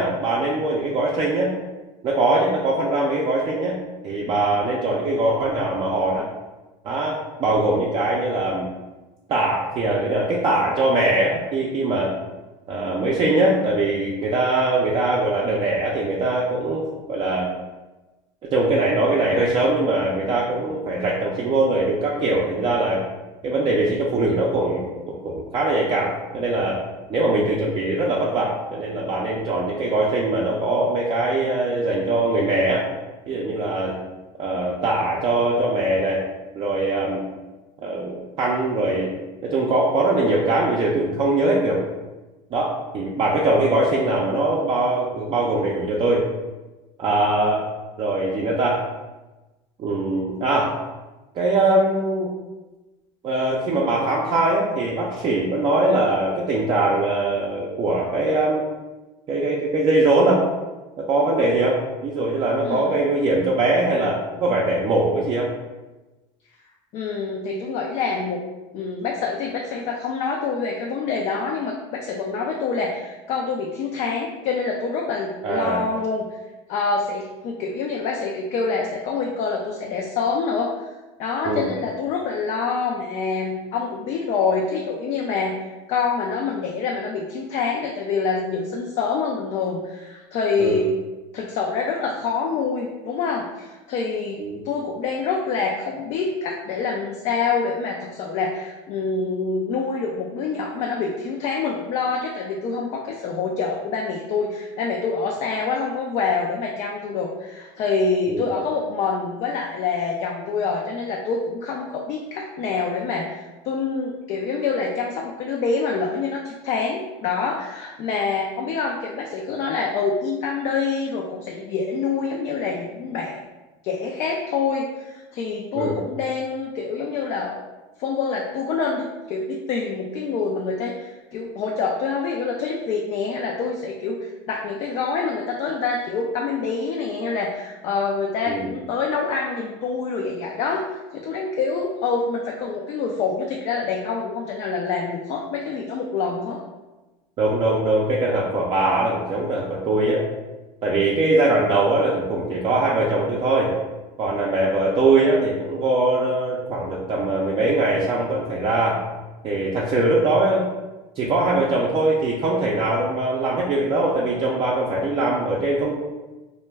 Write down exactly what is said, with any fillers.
Bà nên mua những cái gói xanh nhé, nó có chứ, nó có phần trăm cái gói xanh nhé, thì bà nên chọn những cái gói khuyến mại mà họ đã, đã bao gồm những cái như là tả, thì là cái tả cho mẹ khi khi mà à, mới sinh nhé, tại vì người ta người ta gọi là đợt đẻ thì người ta cũng gọi là trông cái này nói cái này hơi sớm, nhưng mà người ta cũng phải rạch trong sinh ngôn rồi được các kiểu, thành ra là cái vấn đề về sinh cho phụ nữ nó cũng, cũng, cũng khá là nhạy cảm, cho nên là nếu mà mình tự chuẩn bị rất là vất vả, cho nên là bạn nên chọn những cái gói sinh mà nó có mấy cái dành cho người mẹ, ví dụ như là uh, tả cho cho mẹ này, rồi uh, khăn, rồi nói chung có có rất là nhiều cái bây giờ tôi không nhớ được đó, thì bạn cứ chọn cái gói sinh nào mà nó bao bao gồm đầy đủ cho tôi. À, rồi gì nữa ta, uhm, à cái um, uh, khi mà bà khám thai ấy, thì bác sĩ vẫn nói là cái tình trạng uh, của cái, um, cái cái cái cái dây rốn đó, nó có vấn đề gì không, ví dụ như là nó có gây nguy hiểm cho bé hay là có phải để mổ cái gì không? Ừ, thì tôi nghĩ là một ừ, bác sĩ thì bác sĩ và không nói tôi về cái vấn đề đó, nhưng mà bác sĩ vẫn nói với tôi là con tôi bị thiếu tháng, cho nên là tôi rất là lo À, luôn. Ờ, sẽ kiểu giống như là bác sĩ kêu là sẽ có nguy cơ là tôi sẽ đẻ sớm nữa đó, cho nên là ừ, tôi rất là lo. Mà ông cũng biết rồi, thí dụ như mà con mà nó mình đẻ ra mà nó bị thiếu tháng thì tại vì là dự sinh sớm hơn bình thường thì ừ, thực sự ra rất là khó nuôi, đúng không? Thì tôi cũng đang rất là không biết cách để làm sao để mà thật sự là ừm, nuôi được một đứa nhỏ mà nó bị thiếu tháng. Mình cũng lo chứ, tại vì tôi không có cái sự hỗ trợ của ba mẹ tôi, ba mẹ tôi ở xa quá không có vào để mà chăm tôi được, thì tôi ở có một mình với lại là chồng tôi rồi, cho nên là tôi cũng không có biết cách nào để mà tôi kiểu giống như là chăm sóc một cái đứa bé mà lỡ như nó thiếu tháng đó. Mà không biết không, kiểu bác sĩ cứ nói là ừ yên tâm đi rồi cũng sẽ dễ nuôi giống như là những bạn trẻ khác thôi, thì tôi cũng ừ. đang kiểu giống như là phân vân là tôi có nên đi, kiểu đi tìm một cái người mà người ta kiểu hỗ trợ tôi không, ví dụ như là thuê giúp việc nè, hay là tôi sẽ kiểu đặt những cái gói mà người ta tới người ta kiểu tắm em bé nè, hay là ờ, người ta cũng Ừ. tới nấu ăn giùm tôi rồi vậy vậy đó. Thì tôi đang kiểu ừ mình phải cần một cái người phụ, chứ thiệt ra là đàn ông cũng không thể nào là làm được hết mấy cái việc đó một lần hết. Đúng đúng đúng, cái trường hợp của bà là cũng giống trường hợp của tôi á, tại vì cái giai đoạn đầu á là cũng chỉ có hai vợ chồng tôi thôi, còn là mẹ vợ tôi á thì cũng có khoảng được tầm mười mấy ngày xong vẫn phải ra, thì thật sự lúc đó á, chỉ có hai vợ chồng thôi thì không thể nào mà làm hết việc được đâu, tại vì chồng bà còn phải đi làm ở trên công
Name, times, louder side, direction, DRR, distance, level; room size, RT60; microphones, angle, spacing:
voice 1, 0.0-1.5 2.0-3.8 4.0-6.3 6.8-8.7 9.3-12.1 12.7-17.5 18.5-23.0 23.4-26.8 27.1-32.8 33.3-34.0 34.4-36.2 36.5-37.2 37.8-39.1 39.4-41.8 42.5-46.2 47.0-47.6 48.0-48.8 49.8-50.8 51.3-52.3 53.2-58.6 59.3-60.5 61.0-65.5 75.4-75.8 81.5-81.7 90.6-90.8 94.4-94.6 108.3-108.5 125.8-126.0 138.5-138.7 147.4-150.3 150.8-153.7 154.2-159.0 159.4-160.7 161.2-165.9, right 2 dB, 40° right, -4 dB, 0.4 m, -21 dB
voice 2, 62.6-63.0 66.9-68.4 68.7-76.3 76.7-80.9 81.2-85.6 85.9-90.9 91.3-123.4 123.8-127.6 128.0-146.6, left 4 dB, 55° left, 0 dB, 0.4 m, -26 dB
2.2 x 2.1 x 3.3 m, 1.1 s
supercardioid pair, 105°, 13 cm